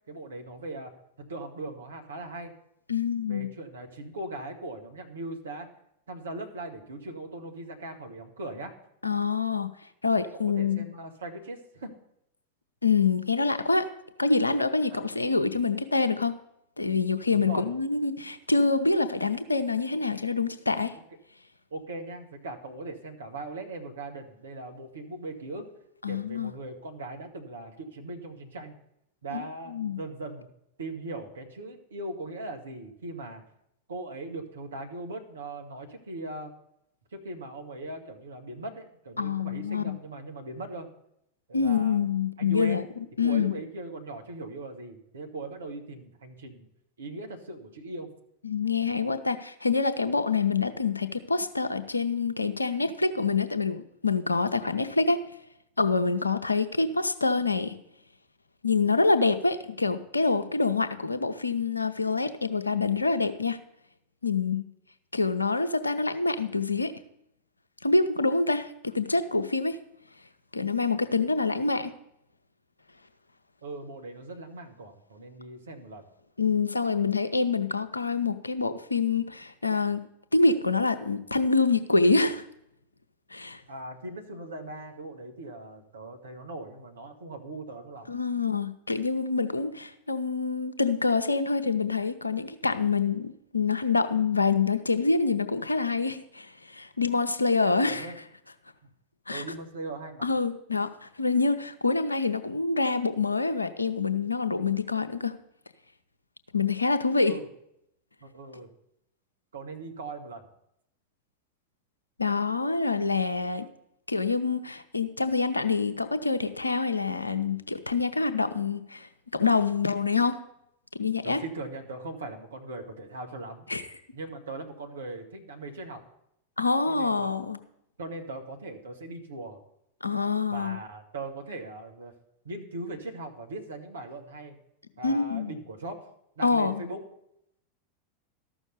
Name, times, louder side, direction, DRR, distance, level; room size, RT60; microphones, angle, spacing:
voice 1, 0.1-0.9 1.2-2.5 3.3-5.7 6.1-8.7 10.3-11.9 14.9-15.0 17.3-17.7 20.9-21.0 21.7-25.7 26.1-28.8 29.2-30.5 30.8-33.4 33.9-36.5 37.1-40.9 41.5-42.1 42.4-42.8 43.2-46.7 47.0-48.1 73.6-76.1 83.7-88.2 97.9-98.2 98.8-98.9 99.3-100.3 107.3-107.5 108.2-108.7 109.5-110.5 121.2-123.7 124.1-126.0 126.9-127.3 128.0-129.6 130.5-132.1 132.5-134.6 135.0-136.1 136.4-137.0, right 2 dB, 70° right, 3 dB, 1.7 m, -39 dB
voice 2, 2.9-3.5 9.0-9.7 10.0-10.9 12.8-13.9 14.2-16.4 16.8-20.9 26.0-26.5 29.3-30.0 39.2-39.9 41.5-42.8 43.2-43.5 48.4-55.2 55.8-57.8 58.6-63.6 64.2-64.6 65.1-66.9 67.8-69.8 70.5-71.9 76.4-80.0 80.3-82.4 83.3-83.6 88.1-98.1 99.3-99.4 100.2-105.4 106.5-107.4 112.2-113.7 114.1-120.4 120.9-121.4 123.7-123.8 126.6-127.6 130.0-130.8 135.0-135.5 136.4-136.8, left 4 dB, 80° left, 10 dB, 0.7 m, -26 dB
13.5 x 6.3 x 6.7 m, 0.77 s
figure-of-eight pair, 90°, 0 cm